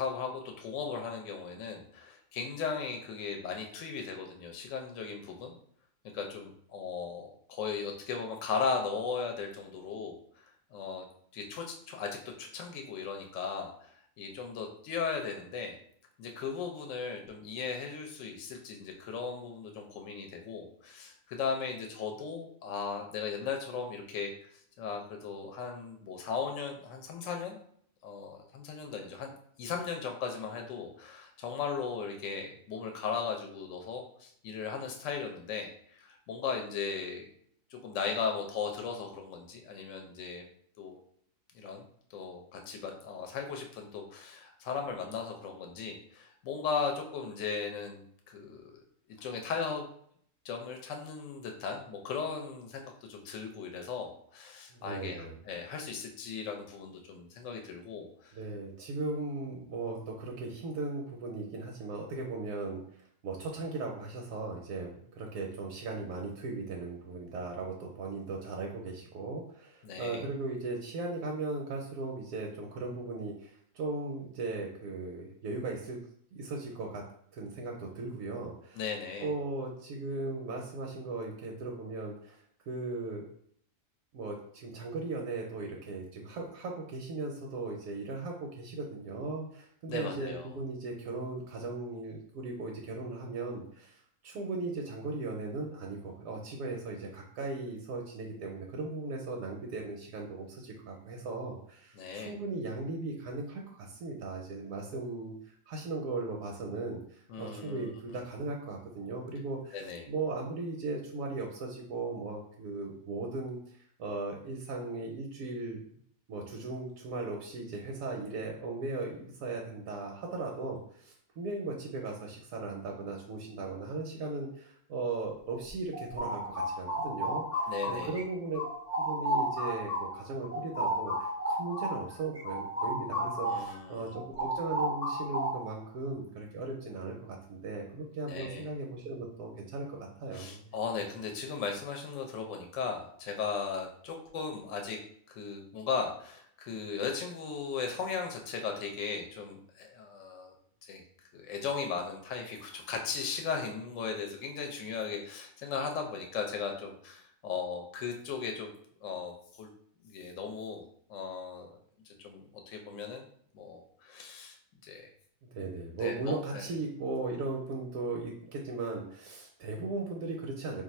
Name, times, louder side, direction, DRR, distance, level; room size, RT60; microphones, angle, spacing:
voice 1, 0.0-5.5 6.1-10.4 10.7-11.0 11.3-15.8 16.2-24.5 24.8-27.6 28.0-29.3 29.6-37.2 37.7-40.5 40.8-41.0 41.5-41.9 42.1-48.7 49.2-49.9 50.4-58.3 69.8-70.2 78.8-79.3 89.9-90.5 102.0-102.3 107.3-108.2 109.7-110.1 127.7-128.1 133.5-134.1 138.3-138.6 140.3-145.0 145.3-150.6 150.8-151.0 151.3-158.7 159.0-159.7 160.0-161.8 162.1-163.2 163.5-164.6 164.8-165.1 166.0-166.7, left 5 dB, 70° left, 3 dB, 0.9 m, -37 dB
voice 2, 54.7-55.4 58.3-62.8 63.2-76.0 76.3-77.0 77.3-78.8 79.2-82.4 82.7-83.2 84.1-115.9 116.3-128.6 129.0-140.7 165.4-170.8, right 3 dB, 80° right, 0 dB, 1.0 m, -37 dB
sound 1, 125.7-128.2 128.5-133.8 134.1-135.8, equal, 15° right, 0.4 m, -33 dB
2.5 x 2.4 x 4.1 m, 0.63 s
omnidirectional pair, 1.4 m